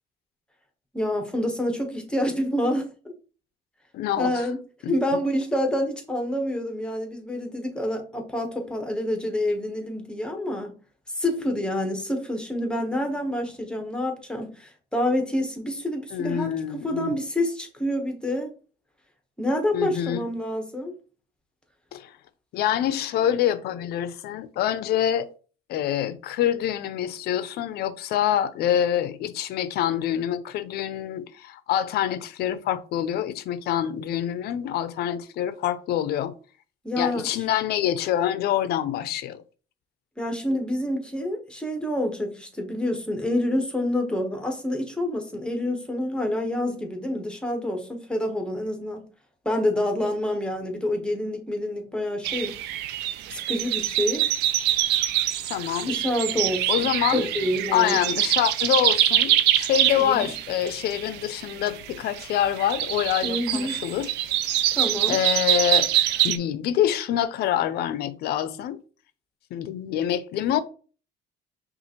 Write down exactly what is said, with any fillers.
Ya Funda, sana çok ihtiyacım var. Ne oldu? Ben, ben bu işlerden hiç anlamıyorum yani. Biz böyle dedik ara, apar topar alelacele evlenelim diye ama sıfır, yani sıfır. Şimdi ben nereden başlayacağım, ne yapacağım? Davetiyesi bir sürü bir sürü, her kafadan bir Hmm. ses çıkıyor bir de. Hı Nereden hı. başlamam lazım? Yani şöyle yapabilirsin. Önce e, kır düğünü mü istiyorsun yoksa e, iç mekan düğünü mü? Kır düğünün alternatifleri farklı oluyor. İç mekan düğününün alternatifleri farklı oluyor. Ya Ya içinden ne geçiyor? Önce oradan başlayalım. Ya şimdi bizimki şeyde olacak işte, biliyorsun, Eylül'ün sonuna doğru. Aslında iç olmasın, Eylül'ün sonu hala yaz gibi değil mi? Dışarıda olsun, ferah olun en azından. Ben de dağlanmam yani. Bir de o gelinlik melinlik bayağı şey, sıkıcı bir şey. Tamam. Dışarıda O olsun. zaman Kır düğünü aynen olsun. dışarıda olsun. Şeyde Hı hı. var, e, şehrin dışında birkaç yer var. Hı Orayla hı. konuşulur. Tamam. Ee, bir de şuna karar vermek lazım. Şimdi yemekli mi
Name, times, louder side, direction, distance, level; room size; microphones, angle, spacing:
voice 1, 0.9-2.9 4.2-4.6 4.9-10.7 11.1-18.5 19.4-20.9 36.8-37.4 40.2-49.1 49.4-52.6 53.3-54.2 55.9-58.0 60.0-60.3 63.2-63.8 64.8-65.2, left 1 dB, 5° left, 1.0 m, -27 dB
voice 2, 3.9-4.5 4.8-5.2 16.1-17.1 19.7-20.2 21.9-22.1 22.5-25.3 25.7-36.3 37.0-39.4 55.4-55.9 56.7-57.3 57.7-64.1 65.1-65.9 66.2-68.8 69.5-70.6, left 11 dB, 70° left, 0.5 m, -26 dB
sound 1, 52.2-66.4, right 12 dB, 85° right, 0.4 m, -25 dB
5.5 x 2.5 x 2.9 m
cardioid pair, 110°, 17 cm